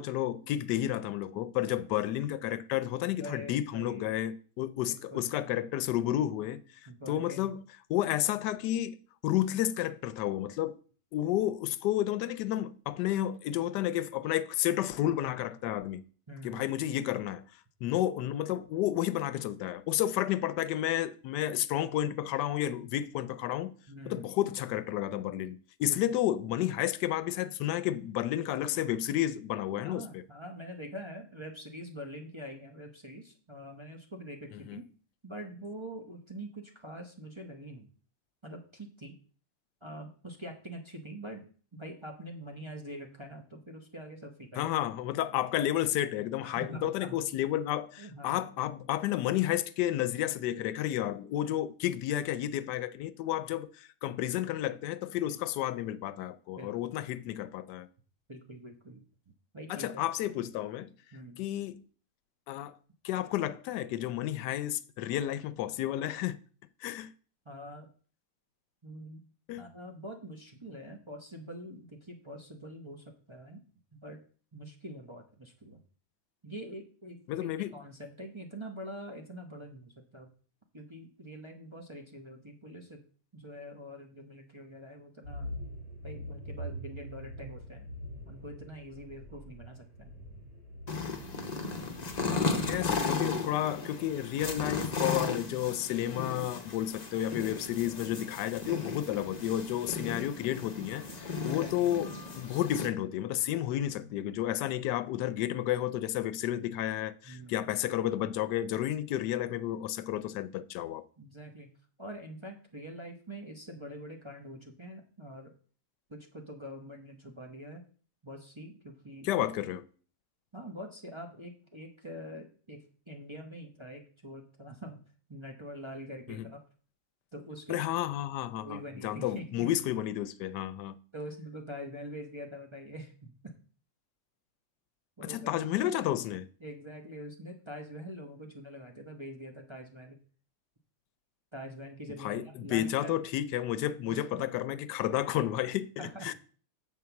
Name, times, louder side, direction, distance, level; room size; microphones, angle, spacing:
voice 1, 0.0-6.6 7.1-7.6 7.9-9.0 9.2-10.7 11.1-16.0 16.4-17.5 17.8-23.7 24.1-30.2 34.7-34.8 44.6-57.9 59.7-60.9 61.4-61.8 62.5-62.7 63.0-66.4 66.8-67.1 69.5-69.6 77.3-77.7 92.1-102.1 102.4-111.0 119.2-119.9 127.7-131.0 135.2-136.5 142.2-146.3, left 12 dB, 85° left, 1.2 m, -31 dB
voice 2, 3.2-4.2 4.9-5.3 6.9-7.5 16.3-16.6 23.9-24.3 25.8-26.0 29.8-34.9 35.2-37.9 38.4-39.1 39.8-41.4 41.7-44.7 46.4-47.2 48.0-48.4 56.6-56.9 58.3-59.0 59.5-60.0 61.1-61.5 67.4-67.9 68.8-69.2 69.6-73.6 73.9-74.2 74.5-75.8 76.4-80.3 80.7-83.0 83.3-85.5 86.0-87.9 88.3-90.1 94.2-94.3 101.4-101.9 107.2-107.7 111.2-111.7 112.0-115.5 116.1-117.8 118.2-119.3 120.5-125.0 125.3-126.6 127.3-127.8 128.6-129.7 131.1-133.5 135.2-135.5 136.6-140.2 141.5-143.1 144.1-144.4 146.0-146.3, equal, 20° right, 0.8 m, -44 dB
sound 1, 85.2-92.3, equal, 45° right, 4.3 m, -44 dB
kiara ronroneo, 90.9-102.9, left 4 dB, 30° left, 0.8 m, -35 dB
7.6 x 4.2 x 6.9 m
omnidirectional pair, 1.8 m